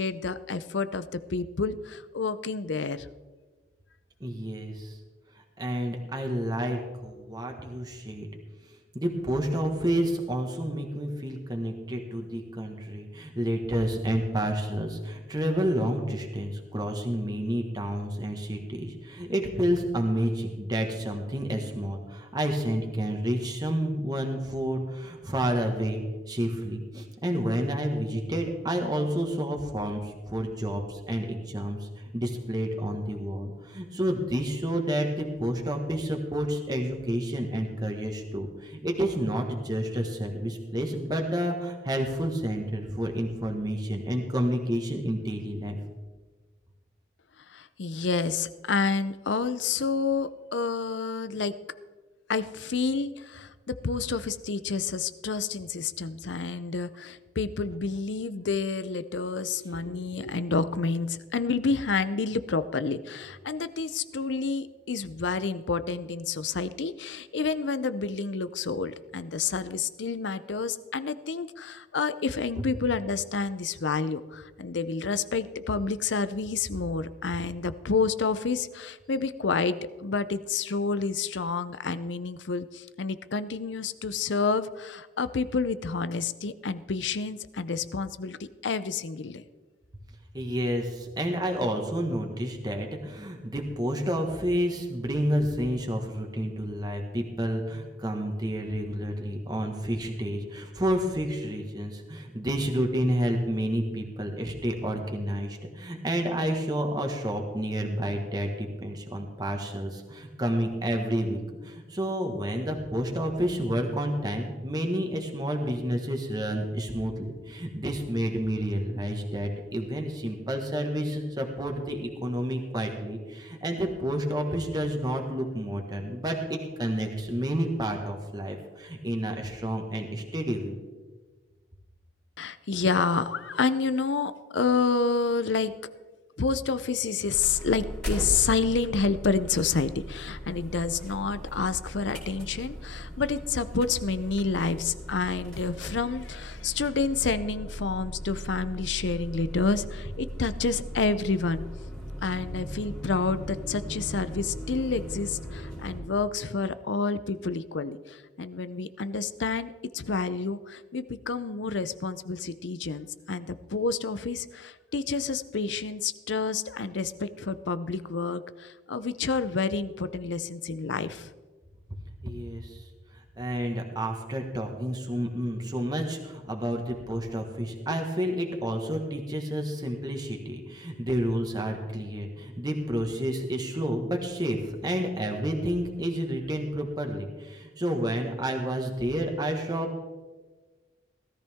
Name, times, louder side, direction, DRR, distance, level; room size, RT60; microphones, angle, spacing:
voice 1, 0.0-3.1 47.5-51.5 52.3-53.5 53.8-79.7 80.0-89.4 132.4-135.7 136.4-151.6 152.2-171.3 177.7-177.8, left 4 dB, 90° left, 15 dB, 0.6 m, -29 dB
voice 2, 4.2-5.0 5.6-8.3 8.9-45.8 90.3-130.8 172.2-172.8 173.1-190.0, equal, 20° right, 3 dB, 1.4 m, -30 dB
sound 1, 137.3-156.0, equal, 5° left, 3.1 m, -38 dB
17.5 x 13.0 x 3.6 m, 1.3 s
head